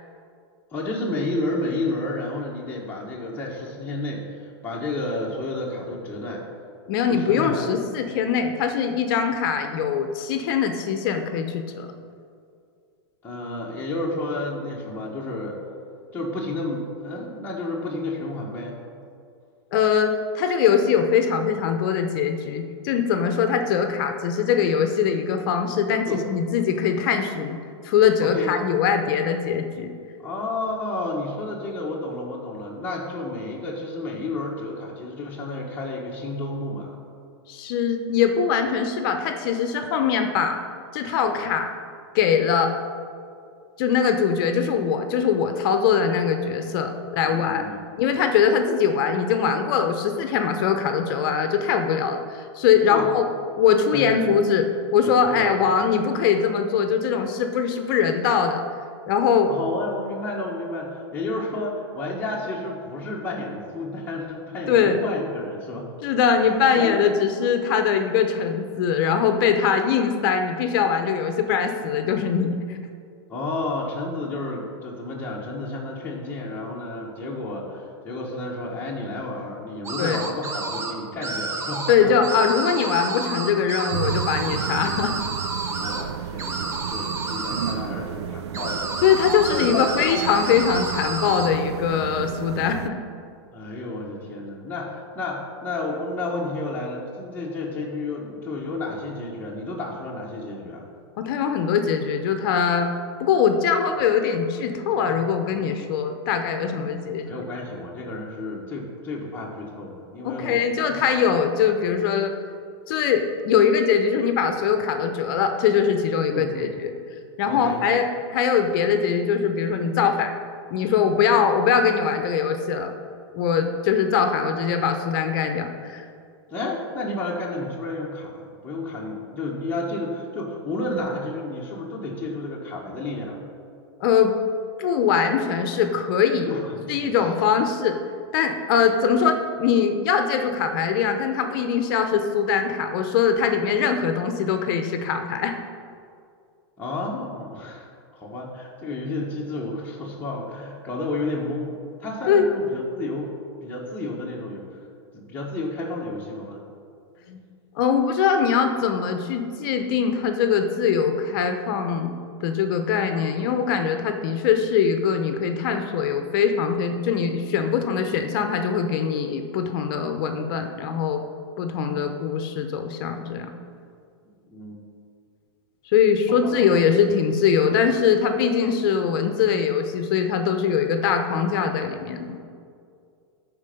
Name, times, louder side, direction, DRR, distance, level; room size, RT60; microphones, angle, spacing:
voice 1, 0.7-6.4 7.1-7.7 13.2-15.6 16.1-18.7 26.1-26.2 28.2-28.5 30.2-36.9 47.2-47.8 52.9-53.1 53.9-54.1 55.0-55.5 59.5-65.9 66.8-67.0 73.3-82.1 85.7-88.9 89.5-89.9 93.5-100.9 107.2-111.1 116.3-116.7 117.4-117.8 126.5-133.4 136.4-137.1 146.8-154.8 155.1-156.6 174.5-174.8 176.3-176.8, left 2 dB, 10° left, -5 dB, 1.4 m, -31 dB
voice 2, 6.9-11.9 19.7-27.6 27.8-29.9 37.5-40.6 40.9-41.7 42.1-42.7 43.8-47.6 48.0-53.3 53.6-58.6 59.1-59.5 64.7-65.0 66.0-72.8 80.0-80.2 81.9-85.1 89.0-93.0 101.2-102.9 103.2-107.3 110.2-112.3 112.9-116.9 117.4-120.3 120.7-122.9 123.3-126.0 134.0-134.4 134.8-136.5 136.9-138.0 138.3-145.6 152.3-152.5 157.3-157.4 157.8-162.1 162.4-171.2 171.6-173.5 175.9-182.4, left 7 dB, 55° left, 6 dB, 0.8 m, -22 dB
sound 1, 79.8-80.9 81.2-81.9 82.2-86.0 86.4-87.7 88.5-91.5, right 3 dB, 20° right, 0.9 m, -30 dB
sound 2, 83.9-92.9, right 10 dB, 90° right, 0.4 m, -32 dB
13.0 x 4.5 x 5.3 m, 2.3 s
supercardioid pair, 140°, 14 cm